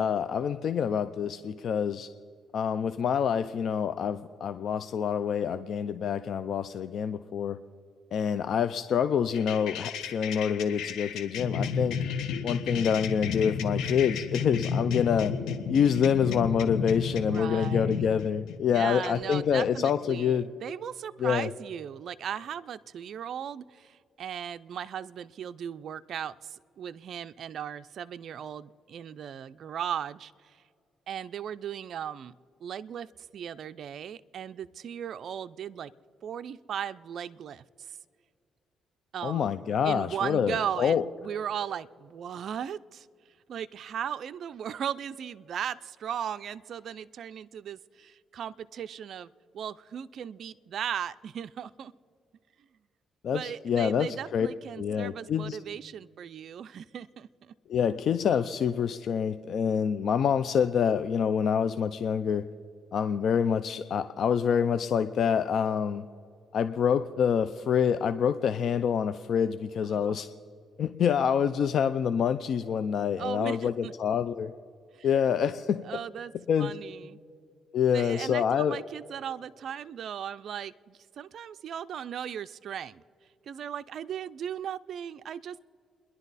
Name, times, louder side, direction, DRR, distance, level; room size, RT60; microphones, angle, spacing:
voice 1, 0.0-2.1 2.5-7.6 8.1-12.0 12.4-15.4 15.7-20.5 21.2-21.5 39.2-41.0 53.2-54.5 54.8-55.6 57.7-62.5 62.9-66.1 66.5-70.3 70.8-74.5 75.0-75.8 76.5-76.7 77.7-78.8, left 7 dB, 65° left, 11 dB, 0.5 m, -26 dB
sound 1, 9.3-19.9, left 6 dB, 85° left, 1.1 m, -33 dB
voice 2, 17.3-18.0 18.7-30.6 31.1-32.3 32.6-33.1 33.3-35.9 36.2-38.0 39.1-39.5 39.8-43.1 43.5-51.9 53.3-57.5 69.9-70.2 73.2-73.9 74.9-75.3 75.8-76.3 76.6-77.2 77.9-83.0 83.5-85.6, right 9 dB, 65° right, 11 dB, 0.4 m, -37 dB
29.0 x 11.0 x 4.1 m, 2.3 s
cardioid pair, 90°, 0 cm